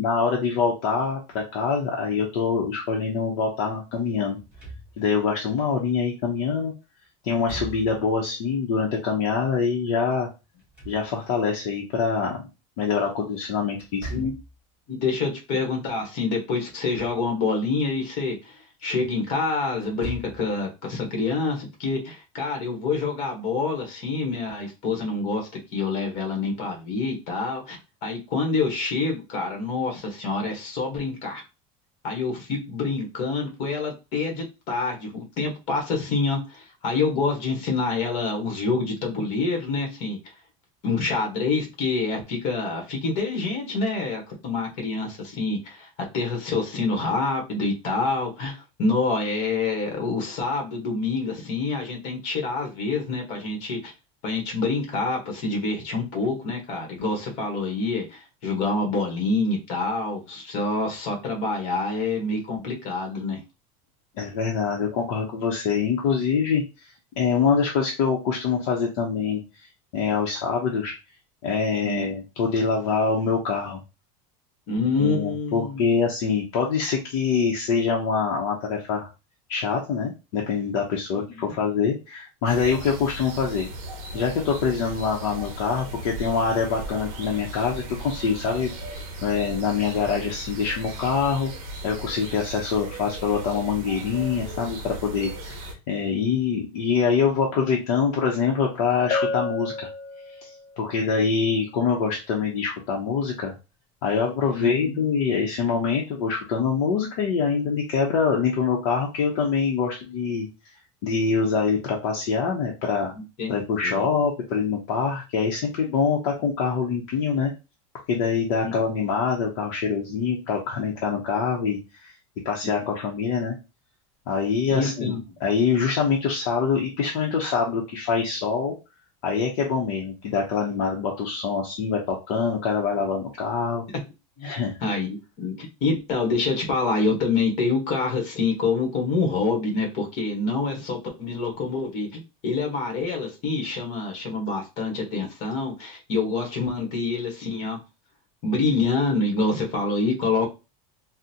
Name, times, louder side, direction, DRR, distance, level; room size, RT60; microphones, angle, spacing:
voice 1, 0.0-4.4 5.0-6.7 7.2-10.3 10.9-12.4 12.8-14.3 64.2-66.6 67.2-69.4 69.9-70.9 71.4-73.8 75.0-79.1 79.5-83.7 84.1-88.7 89.2-91.5 91.8-99.9 100.4-100.5 100.8-103.5 104.0-110.5 111.0-113.1 113.5-117.5 118.1-122.1 122.4-123.6 124.3-128.7 129.2-133.8 134.4-134.7, left 5 dB, 60° left, -1 dB, 0.7 m, -25 dB
Slam / Thump thud, 4.4-5.3 7.3-8.2 10.4-11.5 13.8-14.6 16.7-17.3 17.6-17.7 19.7-20.6, right 2 dB, 10° right, 1.6 m, -40 dB
voice 2, 14.9-31.4 32.0-40.2 40.8-45.9 46.1-53.9 54.2-63.4 71.8-72.1 74.7-75.9 81.1-81.5 104.5-105.0 113.4-113.5 113.8-114.0 118.6-118.7 124.7-125.2 134.4-134.5 134.8-147.8 148.4-150.5, left 3 dB, 40° left, 2 dB, 1.1 m, -27 dB
sound 1, 82.5-95.7, right 1 dB, 45° right, 0.7 m, -37 dB
Bell, 99.1-100.7, left 3 dB, 15° left, 0.3 m, -30 dB
3.8 x 2.1 x 2.7 m, 0.27 s
cardioid pair, 180°, 18 cm